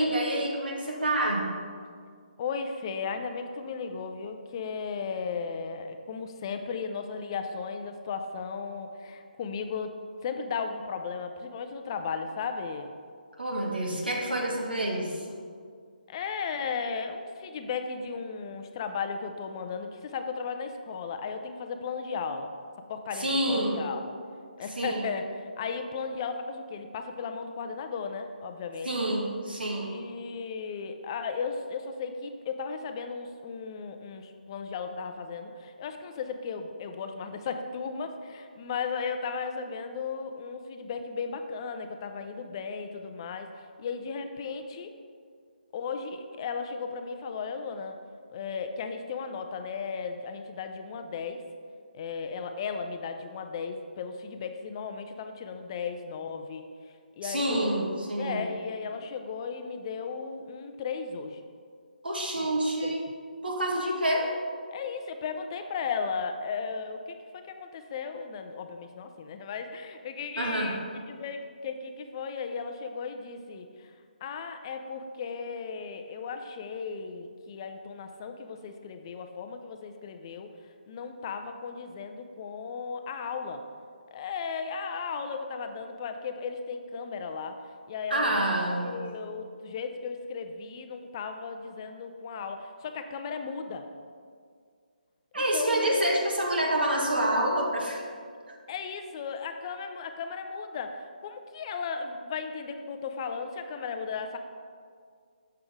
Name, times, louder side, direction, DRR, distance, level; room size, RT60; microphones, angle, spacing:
voice 1, 0.0-1.5 13.4-15.3 23.1-23.8 24.7-25.1 28.8-30.0 57.2-58.4 62.0-63.0 63.4-64.3 70.4-70.8 88.1-89.1 95.3-98.0 98.5-98.6, right 1 dB, 85° right, 0 dB, 1.5 m, -28 dB
voice 2, 2.4-12.9 16.1-22.5 22.9-24.2 24.6-28.9 29.8-44.9 45.7-48.0 48.3-51.4 51.9-56.7 57.2-57.8 58.2-61.4 62.8-62.9 64.7-70.8 71.1-74.0 74.2-80.5 80.9-83.6 84.1-87.6 87.9-88.4 88.8-93.9 95.3-95.9 98.7-104.4, left 5 dB, 30° left, 7 dB, 0.5 m, -35 dB
7.0 x 6.7 x 3.5 m, 2.1 s
figure-of-eight pair, 155°, 5 cm